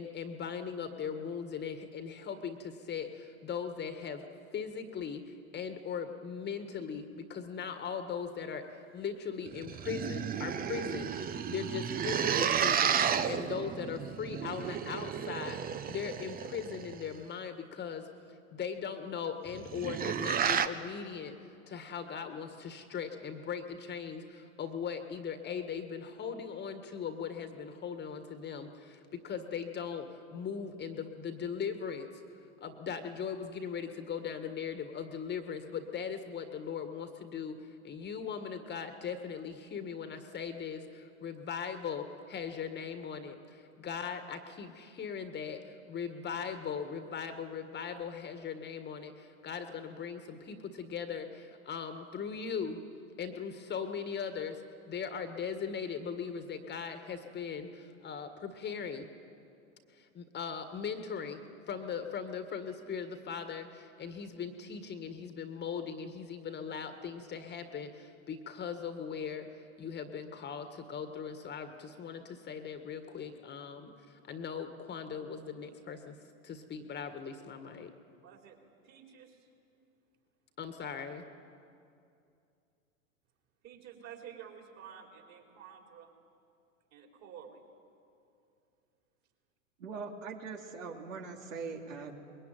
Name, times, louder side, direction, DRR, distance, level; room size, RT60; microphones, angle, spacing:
voice 1, 0.0-4.3 4.5-18.1 18.5-21.4 21.7-32.2 32.6-37.6 37.8-52.8 53.2-59.1 59.9-76.2 76.4-77.9 80.6-81.2, left 6 dB, 25° left, 8 dB, 1.8 m, -39 dB
sound 1, 9.5-17.1 19.5-20.7, right 8 dB, 20° right, 0.9 m, -32 dB
voice 2, 78.2-78.6 78.8-79.5 83.6-86.1 86.9-87.6, right 8 dB, 40° right, 2 dB, 4.5 m, -50 dB
voice 3, 89.8-92.2, right 5 dB, 70° right, 2 dB, 3.1 m, -41 dB
24.0 x 21.5 x 9.2 m, 2.5 s
hypercardioid pair, 100°, 41 cm